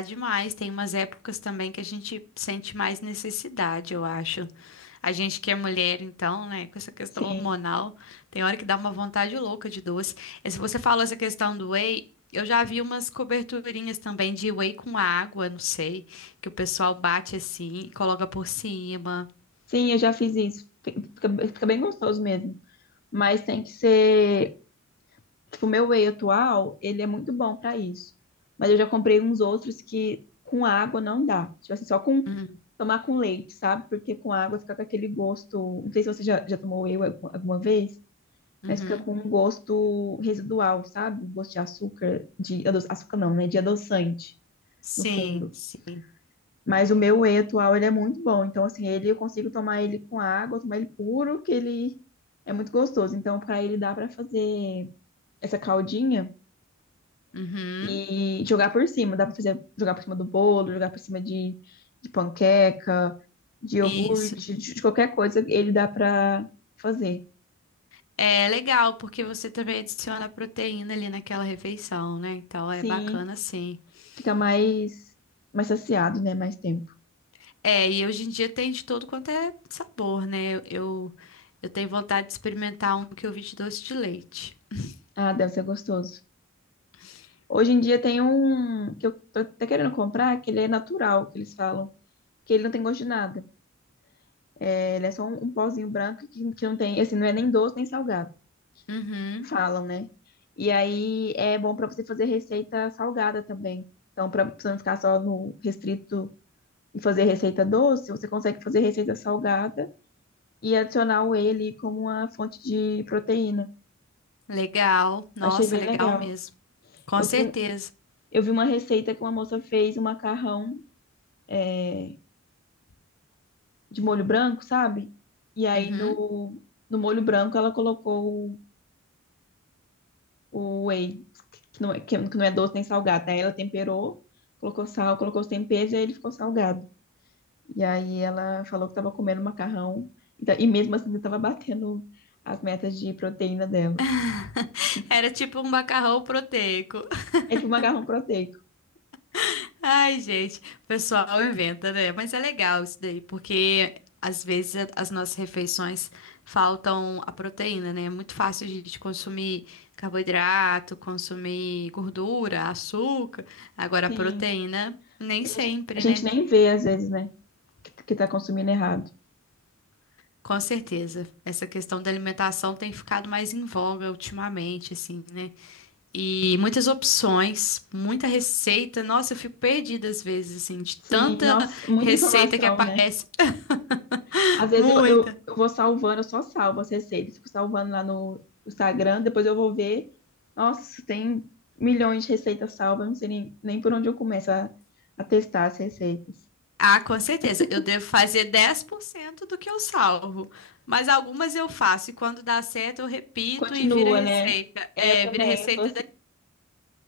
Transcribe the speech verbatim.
demais. Tem umas épocas também que a gente sente mais necessidade, eu acho. A gente que é mulher, então, né, com essa questão Sim. hormonal, tem hora que dá uma vontade louca de doce. E se você falou essa questão do whey, eu já vi umas coberturinhas também de whey com água, não sei, que o pessoal bate assim, coloca por cima. Sim, eu já fiz isso. Fica, fica bem gostoso mesmo. Mas tem que ser... Tipo, o meu whey atual, ele é muito bom pra isso. Mas eu já comprei uns outros que com água não dá. Tipo assim, só com... Uhum. Tomar com leite, sabe? Porque com água fica com aquele gosto... Não sei se você já, já tomou whey alguma vez, mas uhum. fica com um gosto residual, sabe? Um gosto de açúcar, de açúcar não, né? De adoçante. Sim, sim. Mas o meu whey atual, ele é muito bom. Então, assim, ele eu consigo tomar ele com água, tomar ele puro, que ele é muito gostoso. Então, para ele dá para fazer essa caldinha uhum. e jogar por cima. Dá para fazer jogar por cima do bolo, jogar por cima de... de panqueca, de iogurte, de, de qualquer coisa, ele dá para fazer. É legal, porque você também adiciona proteína ali naquela refeição, né? Então é sim. bacana sim. Fica mais, mais saciado, né? Mais tempo. É, e hoje em dia tem de todo quanto é sabor, né? Eu, eu, eu tenho vontade de experimentar um que eu vi de doce de leite. Ah, deve ser gostoso. Hoje em dia tem um que eu tô até querendo comprar, que ele é natural, que eles falam, que ele não tem gosto de nada. É, ele é só um, um pozinho branco que, que não tem, assim, não é nem doce nem salgado. Uhum. Falam, né? E aí é bom para você fazer receita salgada também. Então, para você não ficar só no restrito e fazer receita doce, você consegue fazer receita salgada e adicionar o ele como uma fonte de proteína. Legal. Nossa, legal, legal mesmo. Com eu certeza. Vi, eu vi uma receita que uma moça fez um macarrão é, de molho branco, sabe? E aí uhum. no, no molho branco ela colocou o, o whey, que não, é, que não é doce nem salgado. Aí ela temperou, colocou sal, colocou os temperos e aí ele ficou salgado. E aí ela falou que estava comendo macarrão e, e mesmo assim estava batendo as metas de proteína dela. Era tipo um macarrão proteico. É tipo um macarrão proteico. Ai, gente, o pessoal inventa, né? Mas é legal isso daí, porque às vezes as nossas refeições faltam a proteína, né? É muito fácil a gente consumir carboidrato, consumir gordura, açúcar. Agora Sim. a proteína, nem sempre, a né? A gente nem vê, às vezes, né? Que, que tá consumindo errado. Com certeza. Essa questão da alimentação tem ficado mais em voga ultimamente, assim, né? E muitas opções, muita receita. Nossa, eu fico perdida às vezes, assim, de Sim, tanta nossa, receita que aparece. Né? Às vezes eu, eu, eu vou salvando, eu só salvo as receitas. Fico salvando lá no Instagram, depois eu vou ver. Nossa, tem milhões de receitas salvas, não sei nem, nem por onde eu começo a, a testar as receitas. Ah, com certeza. Eu devo fazer dez por cento do que eu salvo. Mas algumas eu faço. E quando dá certo, eu repito Continua, e vira né? receita. É, é vira receita da...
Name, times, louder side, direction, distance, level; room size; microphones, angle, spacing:
voice 1, 0.0-12.0 12.3-16.3 16.6-19.3 32.3-32.5 38.6-39.0 44.9-46.0 57.3-58.0 63.8-64.2 68.2-73.8 74.1-74.3 77.6-81.4 81.7-84.9 87.0-87.2 98.9-99.5 114.5-116.4 117.1-117.9 125.7-126.2 144.0-147.5 149.3-153.9 154.2-166.2 170.4-175.8 176.1-183.1 183.4-183.8 184.3-185.3 196.8-199.3 199.6-206.0, left 5 dB, 90° left, 0.9 m, -26 dB
voice 2, 19.7-22.6 23.1-24.5 25.6-28.1 28.6-30.2 30.5-32.3 32.8-37.9 38.7-44.3 45.0-45.5 46.7-51.9 52.5-54.9 55.4-56.3 57.8-61.5 62.1-63.2 63.6-66.5 66.8-67.2 72.8-73.2 74.2-75.0 75.5-76.8 85.2-86.2 87.5-91.9 92.5-93.4 94.6-98.3 99.4-100.1 100.6-103.8 104.2-106.3 106.9-109.9 110.6-113.7 115.4-116.3 117.2-117.5 118.3-120.8 121.5-122.2 123.9-125.1 125.6-126.6 126.9-128.6 130.5-131.2 131.8-134.1 134.6-136.9 137.7-140.1 140.4-142.0 142.5-144.0 147.5-148.5 164.1-164.4 165.4-165.7 166.0-167.3 168.1-169.1 181.0-183.0 184.6-185.2 185.6-188.4 188.7-190.0 190.6-191.4 191.8-194.7 195.2-196.2 197.4-197.9 203.6-204.5 205.0-206.0, left 4 dB, 50° left, 0.6 m, -25 dB
7.4 x 6.0 x 7.7 m
head